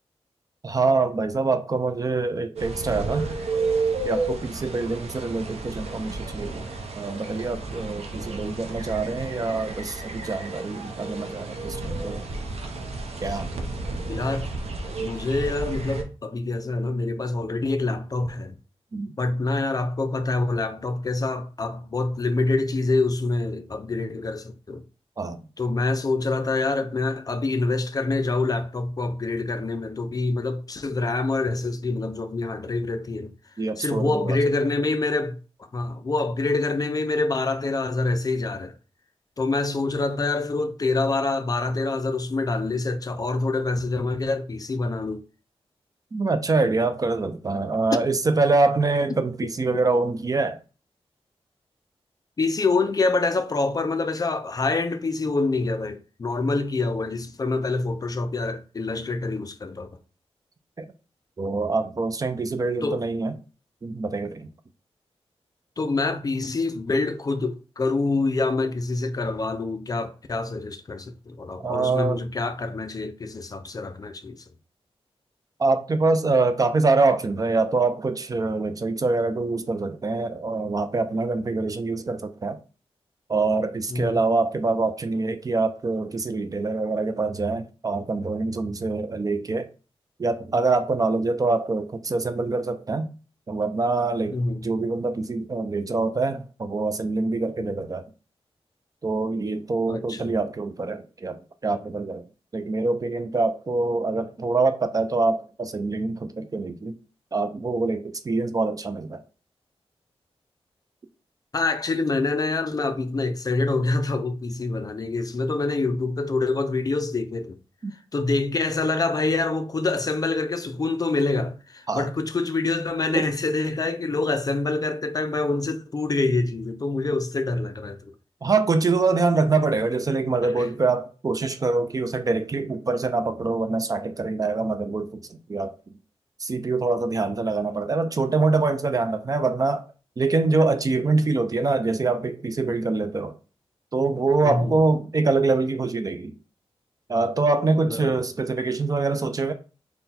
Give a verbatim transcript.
हाँ भाई साहब, आपका मुझे एक टेक्स्ट आया था कि आपको पीसी बिल्डिंग से रिलेटेड कुछ इन्फॉर्मेशन चाहिए था। अ, बताइए, आप पीसी बिल्ड करना चाह रहे हैं या बस अभी जानकारी इकट्ठा करना चाह रहे हैं किस टाइप का क्या। यार मुझे यार मतलब अभी कैसा है ना, मेरे पास ऑलरेडी एक लैपटॉप है। बट ना यार, आपको पता है वो लैपटॉप कैसा, आप बहुत लिमिटेड चीजें उसमें अपग्रेड कर सकते हो। हाँ। तो मैं सोच रहा था यार, मैं अभी इन्वेस्ट करने जाऊँ लैपटॉप को अपग्रेड करने में, तो भी मतलब सिर्फ रैम और एसएसडी, मतलब जो अपनी हार्ड ड्राइव रहती है, ये आप सिर्फ स्टोर वो करवा अपग्रेड सकते करने में ही मेरे, हाँ वो अपग्रेड करने में ही मेरे बारह तेरह हजार ऐसे ही जा रहे हैं। तो मैं सोच रहा था यार, फिर वो तेरह बारह बारह तेरह हजार उसमें डालने से अच्छा और थोड़े पैसे जमा के यार पीसी बना लूं। हो। अच्छा आइडिया, आप कर सकते हैं। अ, इससे पहले आपने कभी पीसी वगैरह ओन किया है? पीसी ओन किया, बट ऐसा प्रॉपर मतलब ऐसा हाई एंड पीसी ओन नहीं किया भाई। नॉर्मल किया हुआ है, जिस पर मैं पहले फोटोशॉप या इलस्ट्रेटर यूज करता था। तो आप फर्स्ट टाइम पीसी बिल्ड तो तो नहीं है? बताइए बताइए। तो मैं पीसी बिल्ड खुद करूं या मैं किसी से करवा लूं, क्या क्या सजेस्ट कर सकते हो आप? और उसमें मुझे क्या करना चाहिए, किस हिसाब से रखना चाहिए सब? आपके पास अ, काफी सारे ऑप्शन है। या तो आप कुछ वेबसाइट्स वगैरह को यूज कर सकते हैं और वहाँ पे अपना कॉन्फ़िगरेशन यूज कर सकते हैं। और इसके हम्म। अलावा आपके पास ऑप्शन ये है कि आप किसी रिटेलर वगैरह के पास जाएं और कंपोनेंट्स उनसे लेके, या अगर आपको नॉलेज है तो आप खुद से असेंबल कर सकते हैं। तो वरना लाइक हम्म। जो भी बंदा पीसी बेच रहा होता है वो असेंबलिंग भी करके दे देता है। तो ये तो अच्छा। टोटली आपके ऊपर है कि आप क्या प्रेफर करें। लेकिन मेरे ओपिनियन पे आपको अगर थोड़ा बहुत पता है तो आप असेंबलिंग खुद करके देखिए। आपको वो लाइक एक्सपीरियंस बहुत अच्छा मिलता है। हाँ एक्चुअली मैंने ना यार, मैं अभी इतना एक्साइटेड हो गया था वो पीसी बनाने के, इसमें तो मैंने यूट्यूब पे थोड़े बहुत वीडियोस देखे थे। तो देख के ऐसा लगा भाई यार, वो खुद असेंबल करके सुकून तो मिलेगा। बट हाँ। कुछ कुछ वीडियोस में मैंने ऐसे देखा है कि लोग असेंबल करते टाइम मैं उनसे टूट गई ये चीजें, तो मुझे उससे डर लग रहा है थोड़ा। हाँ, कुछ चीज़ों का ध्यान रखना पड़ेगा। जैसे लाइक मदरबोर्ड पे आप कोशिश करो कि उसे डायरेक्टली ऊपर से ना पकड़ो, वरना स्टैटिक करंट आएगा, मदरबोर्ड फूक सकती है आपकी। सीपीयू थोड़ा सा ध्यान से लगाना पड़ता है, बस छोटे मोटे पॉइंट्स का ध्यान रखना है वरना। लेकिन जो अचीवमेंट फील होती है ना, जैसे आप एक पीसी बिल्ड कर लेते हो, तो वो आपको हम्म। एक अलग लेवल की खुशी देगी। अ, तो आपने कुछ बराबर। स्पेसिफिकेशंस वगैरह सोचे हुए?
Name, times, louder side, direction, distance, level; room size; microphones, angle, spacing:
voice 1, 0.6-3.3 4.0-6.7 7.0-12.2 13.2-13.7 18.9-19.1 25.2-25.4 33.6-34.4 46.1-50.6 60.8-60.9 61.4-63.3 63.8-64.5 71.6-72.2 75.6-82.6 83.3-89.7 90.2-93.1 93.5-94.4 94.6-98.0 99.0-102.3 102.5-106.9 107.3-109.2 117.8-117.9 121.9-122.1 123.1-123.3 128.4-135.7 136.4-139.8 140.2-143.4 143.9-146.3 147.1-149.5, right 3 dB, 35° right, 0.4 m, -25 dB
sound 1, 2.6-16.0, right 3 dB, 90° right, 0.6 m, -31 dB
voice 2, 14.1-14.5 15.0-18.6 19.2-24.8 25.6-33.3 33.8-35.4 35.7-38.7 39.4-45.2 49.1-49.2 52.4-59.9 62.8-63.1 65.8-74.4 83.9-84.2 94.3-94.7 97.6-97.8 99.9-100.4 111.5-117.6 118.1-128.1 130.4-130.7 144.4-144.8 147.9-148.2, left 3 dB, 35° left, 0.4 m, -26 dB
3.8 x 2.2 x 4.1 m
wide cardioid pair, 125°, 11 cm